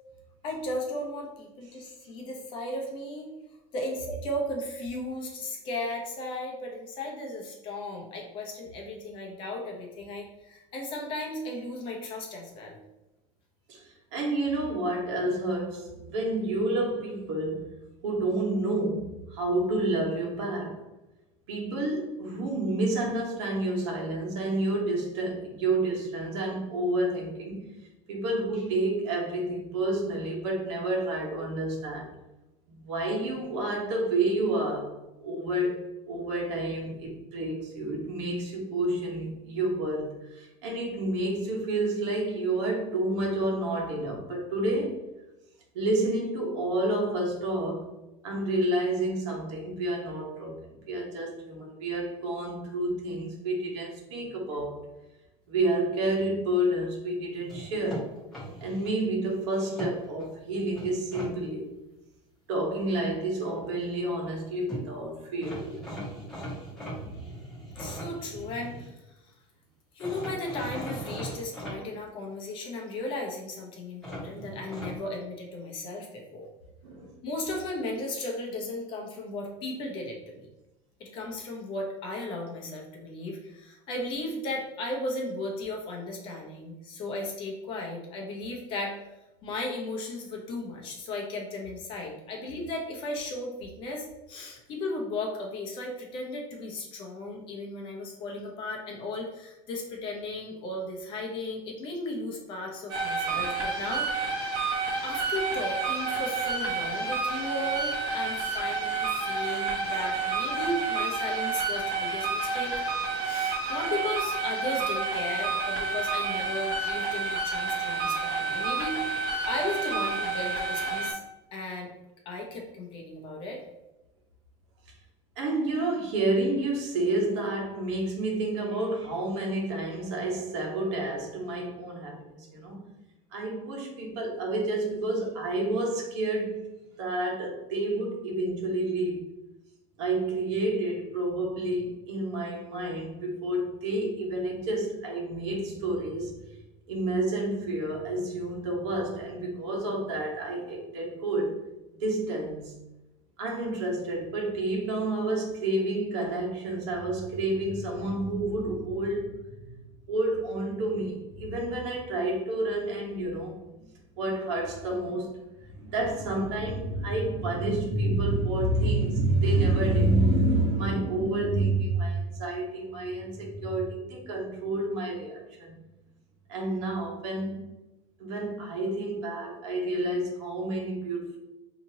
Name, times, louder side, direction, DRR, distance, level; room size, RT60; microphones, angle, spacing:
voice 1, 0.4-3.3 3.7-12.8 67.8-69.1 69.9-76.5 77.2-80.5 81.0-89.0 89.4-104.1 105.0-112.7 113.2-119.2 119.5-121.2 121.5-121.9 122.3-123.6, left 1 dB, 35° left, 0 dB, 0.8 m, -35 dB
voice 2, 13.7-17.7 18.0-20.8 21.5-27.6 28.1-32.1 32.7-34.9 35.2-45.0 45.7-47.9 48.2-54.9 55.5-58.1 58.6-61.7 62.5-66.1 67.0-67.1 76.8-77.1 103.3-103.4 125.4-132.8 133.3-136.6 137.0-139.2 140.0-146.3 146.9-151.5 152.0-152.7 153.4-159.7 160.1-163.6 164.2-165.3 165.6-175.8 176.5-177.6 178.2-181.4, right 2 dB, 80° right, 0 dB, 1.2 m, -29 dB
sound 1, 57.5-58.9 59.5-60.3 60.8-61.3 64.4-64.5 64.7-64.9 65.4-68.9 70.0-71.8 74.0-75.0, right 1 dB, ahead, 1.1 m, -39 dB
sound 2, 102.9-121.1, right 4 dB, 30° right, 1.1 m, -29 dB
5.0 x 2.9 x 2.8 m, 0.99 s
cardioid pair, 175°, 15 cm